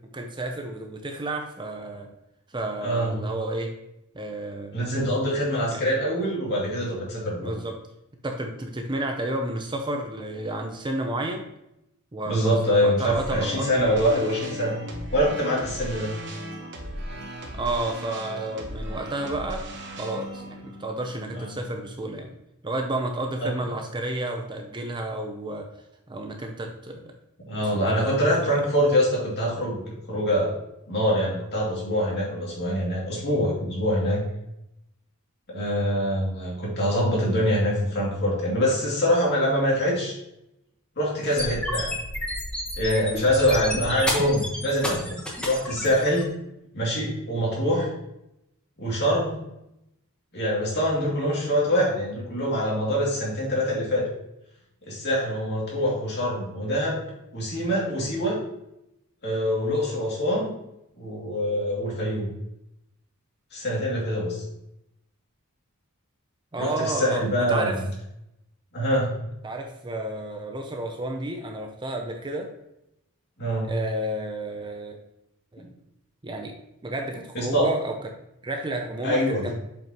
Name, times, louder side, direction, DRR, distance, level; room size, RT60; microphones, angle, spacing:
voice 1, 0.1-2.1 2.5-3.7 4.1-4.9 5.7-5.8 7.4-7.8 8.2-11.4 12.1-13.9 17.5-19.6 20.0-22.3 22.6-25.7 26.1-27.1 27.6-28.2 28.5-28.6 66.5-67.8 69.4-72.5 73.6-75.0 75.5-75.7 76.2-76.5 76.8-78.1 78.4-79.5, right 2 dB, 20° right, 4 dB, 0.6 m, -31 dB
voice 2, 2.8-3.2 4.7-7.5 12.3-14.8 15.1-16.2 21.3-21.6 23.4-23.5 27.5-30.6 30.9-34.3 35.5-40.2 41.0-41.9 42.8-46.3 46.7-47.9 48.8-49.4 50.3-54.1 54.9-57.0 57.3-58.4 59.2-60.5 61.0-62.3 63.5-64.4 66.6-67.9 68.7-69.1 73.4-73.7 75.6-75.7 77.3-77.7 79.0-79.5, equal, 50° left, -4 dB, 2.5 m, -24 dB
sound 1, 13.0-22.2, equal, 55° right, 1.1 m, -37 dB
sound 2, 41.2-46.2, equal, 5° left, 1.2 m, -31 dB
7.6 x 5.2 x 3.0 m, 0.84 s
head